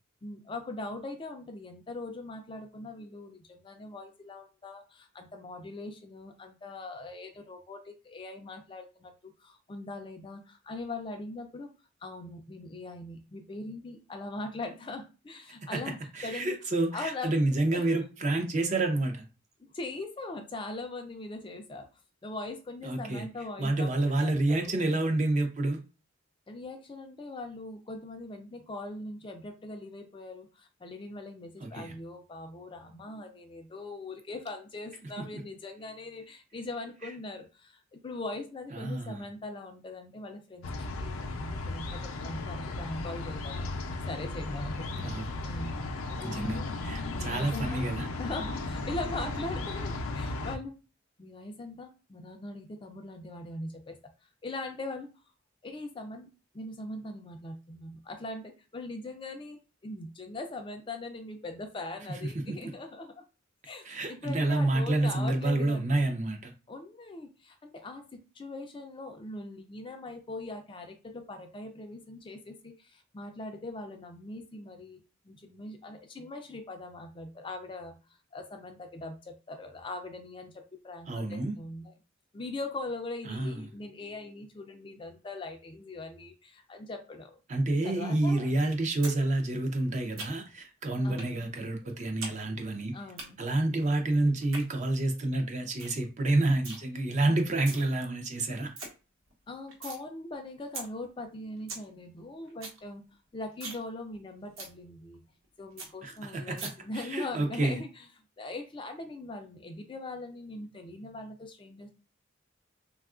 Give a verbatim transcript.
హ్మ్. ఒక డౌటయితే ఉంటది. ఎంత రోజు మాట్లాడుకున్నా వీళ్ళు నిజంగానే వాయిస్ ఇలా ఉందా? అంత మాడ్యులేషను, అంత ఏదో రోబోటిక్ ఏఐ మాట్లాడుతున్నట్టు ఉందా? లేదా? అని వాళ్ళడిగినప్పుడు, అవును. నేను ఏఐని. మీ పేరేంటి? అలా మాట్లాడతా. అలా సడెన్‌గా సో, అవునా? అంటే నిజంగా మీరు ప్రాంక్ చేసారన్నమాట. చేశా. చాలా మంది మీద చేశా. వాయిస్ కొంచెం ఓకే. సమాంత వాయిస్ అంటే వాళ్ళ లాగా వాళ్ళ మాట్లాడతారు. రియాక్షన్ ఎలా ఉండింది అప్పుడు? రియాక్షన్ అంటే వాళ్ళు కొంతమంది వెంటనే కాల్ నుంచి అబ్రప్ట్‌గా లీవ్ అయిపోయారు. మళ్ళీ నేను వాళ్ళకి మెసేజ్ ఓకే. అయ్యో! బాబు రామా! నేనేదో ఊరికే ఫన్ చేస్తున్నా. మీరు నిజంగానే నిజం అనుకుంటున్నారు. ఇప్పుడు వాయిస్ నాది కొంచెం ఆ! సమంతలా ఉంటదంటే వాళ్ళ ఫ్రెండ్స్ "ఏంటి ఇంత వింతగా ఉందని" దానికి ప్రాంక్ కాల్ చేశారు. సరే చేద్దాం అని చెప్పి. ఆ! హ్మ్. నిజంగా. చాలా ఫన్నీ "వాయిసెంత?" గదా! ఇలా మాట్లాడితే వాళ్ళు "నీ వయసెంత? మా నాన్న అడిగితే తమ్ముడు లాంటి వాడివి" అని చెప్పేస్తా. ఇలా అంటే వాళ్ళు "ఏడి సమంత్ నేను సమంతని మాట్లాడుతున్నాను." అట్లా అంటే వాళ్ళు నిజంగానే నిజంగా సమంతనా నేను మీకు పెద్ద ఫ్యాన్ అది. అంటే ఇప్పుడైతే అలా ఆ టోన్ మాట్లాడిన సందర్భాలు రావట్లేదు గూడా గానీ ఉన్నాయన్నమాట. ఉన్నాయి. అంటే ఆ సిట్యుయేషన్‌లో లు లీనమైపోయి ఆ క్యారెక్టర్‌లో పరకాయ ప్రవేశం చేసేసి మాట్లాడితే వాళ్ళు నమ్మేసి మరి చిన్మయి అదే చిన్మయి శ్రీపద మాట్లాడతారు. ఆవిడ ఆహ్, సమంతకి డబ్ చెప్తారు గదా! ఆవిడని అని చెప్పి ప్రాంక్ అవును. కొట్టేసినవి ఉన్నాయి. వీడియో కాల్‌లో గూడా ఇది ఏ ఆ! నేను ఏఐని చూడండి ఇదంతా లైటింగ్స్ ఇవన్నీ అని చెప్పడం. అంటే ఈ తర్వాత రియాలిటీ షోస్ అలా జరుగుతుంటాయి గదా! 'కౌన్ బనేగా అవును. కరోడ్‌పతి' అని అలాంటివని. అవును. అలాంటి వాటి నుంచి కాల్ చేస్తున్నట్టుగా చేసి ఎప్పుడైనా నిజంగా ఇలాంటి ప్రాంక్‌లు ఎలా ఏమైనా చేసారా? ఆ! 'కౌన్ బనేగా కరోడ్‌పతి' అని చేయలేదు. బట్ 'లక్కీ డ్రాలో మీ నంబర్ తగిలింది. సో, మీకోసం ఇవన్నీ సిద్ధంగా ఓకే. ఉన్నాయి.' ఇట్లా అంటే నేను వాళ్ళని ఎదిటి వాళ్ళని నేను తెలియని వాళ్ళతో స్ట్రేంజర్స్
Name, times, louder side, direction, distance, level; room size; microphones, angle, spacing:
voice 1, 0.2-11.7 12.0-16.6 16.9-17.3 17.7-17.9 19.7-21.9 22.2-24.8 26.5-43.7 44.1-45.0 45.4-45.7 46.1-46.7 47.2-47.8 48.2-50.7 51.2-54.0 54.4-55.1 55.6-56.3 56.5-63.2 63.6-66.0 66.7-78.0 78.3-81.9 82.3-87.4 87.8-88.5 91.0-91.5 92.9-93.4 99.5-103.0 103.3-105.2 105.6-108.1 108.4-111.9, left 2 dB, 25° left, 0.3 m, -41 dB
voice 2, 16.1-19.2 22.8-23.2 23.6-25.8 31.6-31.9 35.2-35.4 37.0-37.1 38.7-39.2 45.0-45.3 46.2-46.6 46.8-48.1 62.1-62.7 63.8-66.5 81.1-81.6 83.3-83.7 87.5-92.9 93.4-98.7 106.0-106.7 106.9-107.8, right 2 dB, 35° right, 0.5 m, -29 dB
sound 1, 40.6-50.6, left 2 dB, 80° left, 0.5 m, -35 dB
sound 2, 89.0-89.2 89.5-90.6 91.2-91.3 91.7-92.4 92.6-93.2 94.3-94.6 95.1-95.2 95.5-95.6 95.8-96.0 96.3-96.8 97.4-97.8 98.3-98.4 98.5-98.9 99.3-100.0 100.4-100.5 100.7-100.9 101.2-101.3 101.5-101.8 102.2-102.3 102.5-102.8 103.1-103.2 103.5-103.8 104.1-104.2 104.6-104.7 105.1-105.2 105.4-105.5 105.8-105.9 106.6-106.7, right 3 dB, 80° right, 0.9 m, -40 dB
3.5 x 2.3 x 2.4 m
head